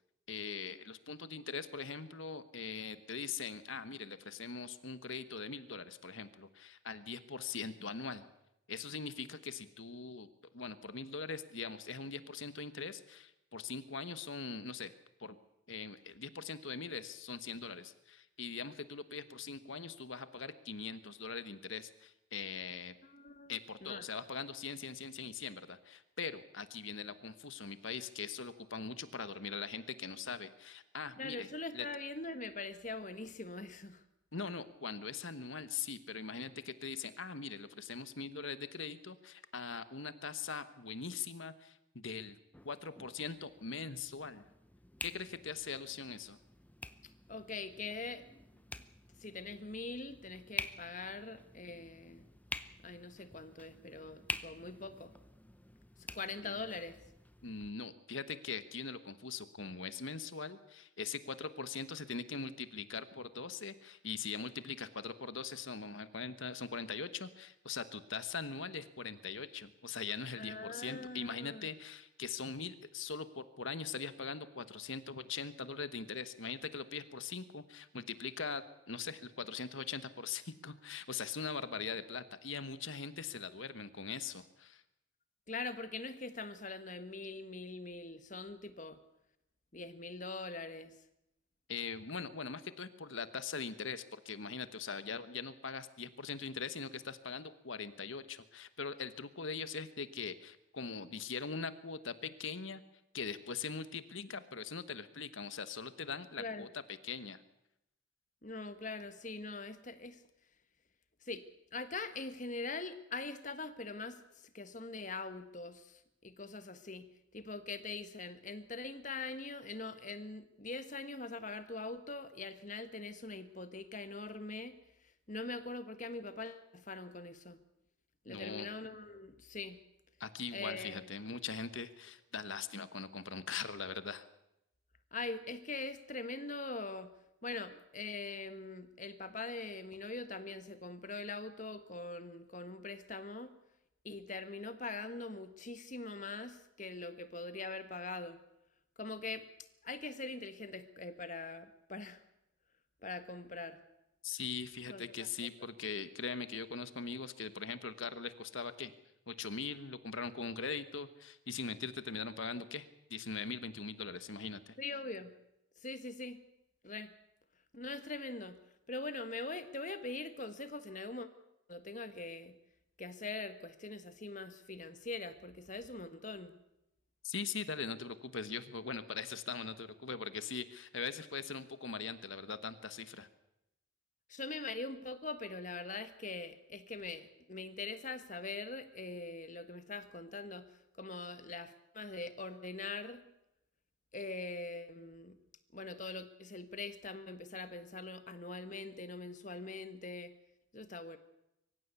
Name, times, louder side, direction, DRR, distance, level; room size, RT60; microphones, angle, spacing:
voice 1, 0.3-8.2 8.7-10.3 10.5-14.9 15.2-15.4 15.7-23.0 23.5-31.9 34.3-42.4 42.6-44.4 45.0-46.4 56.4-56.7 57.4-84.8 91.7-102.8 103.1-107.4 128.3-128.7 130.2-134.3 154.2-158.9 159.3-164.8 177.2-183.3, left 5 dB, 75° left, 13 dB, 1.3 m, -41 dB
voice 2, 23.0-23.5 23.8-24.0 31.2-34.0 47.3-48.4 48.7-48.8 49.2-52.2 52.8-55.1 56.0-57.0 70.3-71.7 85.5-89.0 89.7-90.9 106.4-106.7 108.4-110.2 111.2-111.4 111.7-114.2 114.5-124.7 125.3-127.6 128.2-129.8 130.5-131.1 135.1-137.1 137.4-143.5 144.0-148.4 149.0-149.4 149.8-152.2 153.0-153.8 154.9-155.3 164.8-165.3 165.8-166.4 166.8-167.1 167.7-168.6 168.9-171.3 171.7-172.6 173.0-176.6 184.3-190.7 191.0-193.2 194.1-195.4 195.7-200.3 200.7-201.2, left 3 dB, 40° left, 11 dB, 1.5 m, -43 dB
sound 1, 42.5-57.7, left 2 dB, 10° left, 0.7 m, -48 dB
24.0 x 15.5 x 8.3 m, 0.86 s
head